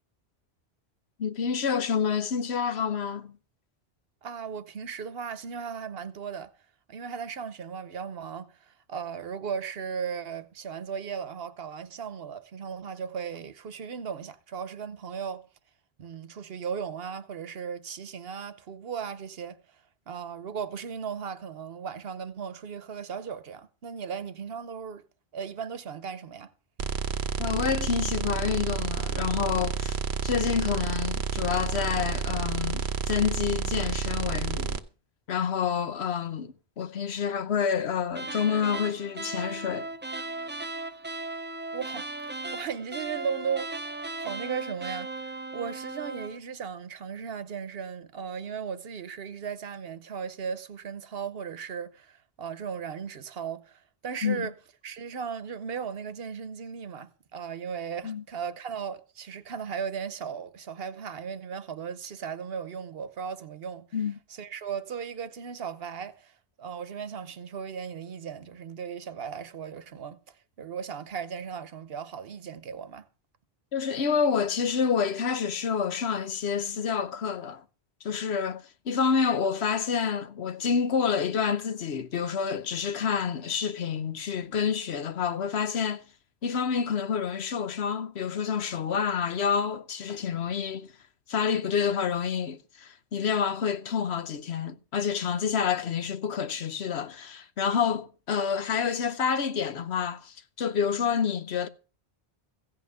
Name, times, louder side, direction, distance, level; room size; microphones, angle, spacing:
voice 1, 1.2-3.3 27.4-30.0 30.2-34.8 35.3-39.9 54.2-54.5 58.0-58.2 63.9-64.2 73.7-77.6 78.0-86.0 86.4-90.9 91.3-101.7, left 6 dB, 75° left, 1.2 m, -28 dB
voice 2, 4.2-6.5 6.9-15.4 16.0-19.6 20.1-25.0 25.3-26.5 41.7-43.9 44.2-54.5 54.8-63.9 64.3-73.1, right 7 dB, 65° right, 1.1 m, -36 dB
sound 1, 26.8-34.8, right 6 dB, 85° right, 1.2 m, -30 dB
sound 2, 38.1-46.4, right 2 dB, 15° right, 0.4 m, -37 dB
15.5 x 5.7 x 7.9 m
omnidirectional pair, 1.1 m